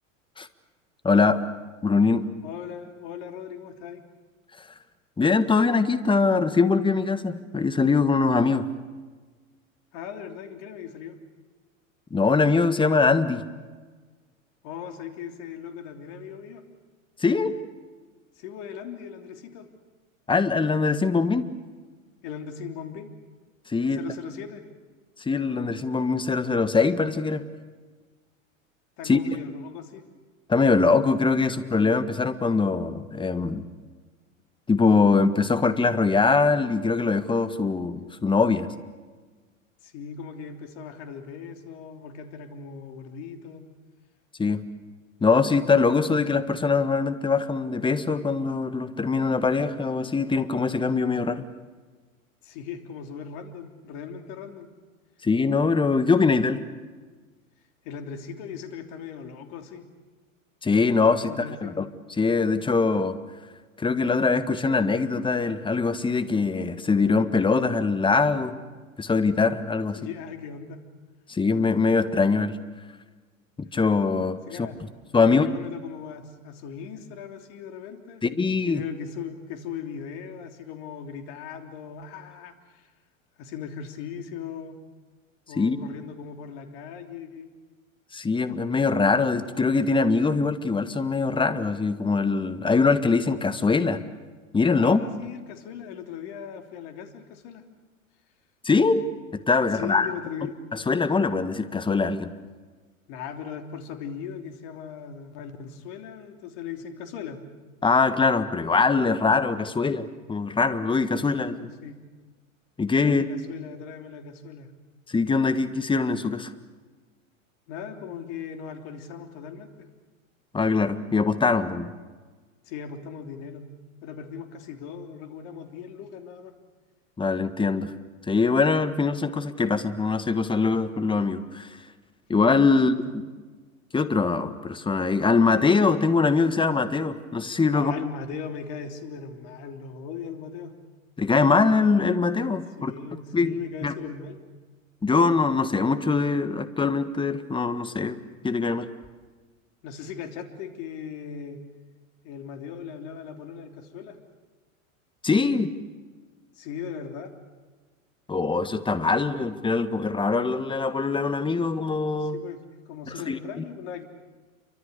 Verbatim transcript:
Hola, Brunín. Hola, hola Rodri, ¿cómo estás? Bien, todo bien aquí, estaba, recién volví a mi casa. Había salido con unos amigos. Ah, ¿de verdad? ¿Con quién me salió? No, un amigo que se llama Andy. Oh, ¿sabes que ese loco también es amigo mío? ¿Sí? Sí, pues el Andy, el Andresito. ¿Al, al Andresín Bombín? El Andresín Bombín. Sí, Cero está- cero siete. sí, el Andresín Bombín cero cero seis parece que era. Está como medio Sí, loco así. está medio loco. Creo que sus problemas empezaron cuando, em, tipo, empezó a jugar Clash Royale y creo que lo dejó su, su novia. Así. Sí, como que empezó a bajar de peso, porque antes era como gordito. Sí. No, sí, está loco eso de que las personas normalmente bajan de peso cuando los termina una pareja o así, tienen como ese cambio medio raro. Sí, es como súper random, realmente random. Sí, no, pero ¿qué opináis de él? El Andresito yo siento que está medio loco así. Sí, no, sí está bien loco. Sí, de hecho, creo que la otra vez escuché una anécdota de él, algo así de que se tiró en pelotas al lago, empezó a gritar, algo así. Ya, ¿qué onda? Sí, es me- medio extraño él. De hecho, Sí, su, cada, su cada amigo, vez me meto como a, a su Instagram así de repente y veo sí, que, su- que sube videos así como gritando, ¡ah! Haciendo ejercicio o sí, corriendo como por la calle. sí, es, es medio raro. Es que creo que tiene amigos igual que igual son medio raros, así como el, hay uno al que le dicen Cazuela. Miren, Ah, ¿no? sí, el Cazuela. El otro día fui a la casa del Cazuela. ¿Sí? Está es Sí, el raro. otro día. Cazuela, ¿cómo le pueden decir cazuela a alguien? Nada, pero es por su apellido que se llama Valenzuela, entonces le dicen Cazuela. Ah, claro, pero igual es raro, cazuela. Como raro, oye, cazuela. Sí. ¿Y qué? Cazuela, tráeme la cazuela. Sí, ¿qué onda? ¿Qué, qué hicieron en su casa? Nada, como que nos alcoholizamos totalmente. Ah, claro, y apostaron también. Sí, apostamos dinero, pero perdimos casi todo, recuperamos diez lucas nada más. Vale, entiendo. Sí, bueno, al final son cosas que pasan, uno hace cosas locas con los amigos. Igual, Sí. ¿qué otra persona hay? Al Mateo, tengo un amigo que se llama Mateo. No sé si lo Ah, el conoces. Mateo me cae súper mal, lo odio el Mateo. ¿Te cae mal el, el Mateo? Porque Sí, sí, me cae súper mal. yo no, no sé mucho de actualmente de él, no, no sé qué te cae mal. No sé si cachaste que el Mateo le hablaba a la polola de Cazuela. Sí, Sí, de verdad. oh, eso está mal. Al final como es raro hablarle a la polola a un amigo Sí, como... pues es como súper extraño. Nada,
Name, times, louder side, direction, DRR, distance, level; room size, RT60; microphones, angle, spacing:
voice 1, 1.0-1.4 1.8-2.3 4.6-4.7 5.2-8.7 12.1-13.4 17.2-17.6 20.3-21.5 23.7-24.0 25.2-27.5 29.0-29.2 30.5-33.7 34.7-38.7 44.4-44.6 45.2-51.4 55.2-56.6 60.6-61.9 62.2-63.2 63.8-68.6 69.0-70.0 71.3-72.6 73.6-74.7 75.1-75.5 78.2-78.8 85.6-85.8 88.1-94.0 94.5-95.0 98.6-99.0 99.5-100.1 100.7-102.3 107.8-111.7 112.8-113.2 115.1-116.5 120.5-121.9 127.2-127.9 128.3-131.8 132.3-132.9 133.9-137.9 141.2-142.9 143.3-143.6 143.8-143.9 145.0-148.9 155.2-155.7 158.3-162.4 163.1-163.4, left 4 dB, 10° left, 11 dB, 1.5 m, -22 dB
voice 2, 2.4-4.0 9.9-11.2 14.6-16.6 18.3-19.7 22.2-23.1 23.9-24.6 29.0-30.0 39.8-43.7 52.4-54.7 57.8-59.8 61.2-61.8 70.0-70.8 74.5-74.8 75.2-78.2 78.6-82.9 83.4-84.8 85.5-87.5 94.8-97.6 99.7-100.5 103.1-107.4 111.8-112.0 113.0-114.7 117.7-119.9 122.6-123.7 124.0-126.5 132.8-133.2 137.7-140.8 142.8-144.4 149.8-151.6 152.2-154.2 156.5-157.3 162.2-164.0, left 7 dB, 55° left, 5 dB, 3.3 m, -38 dB
28.5 x 24.5 x 6.8 m, 1.4 s
hypercardioid pair, 95°, 41 cm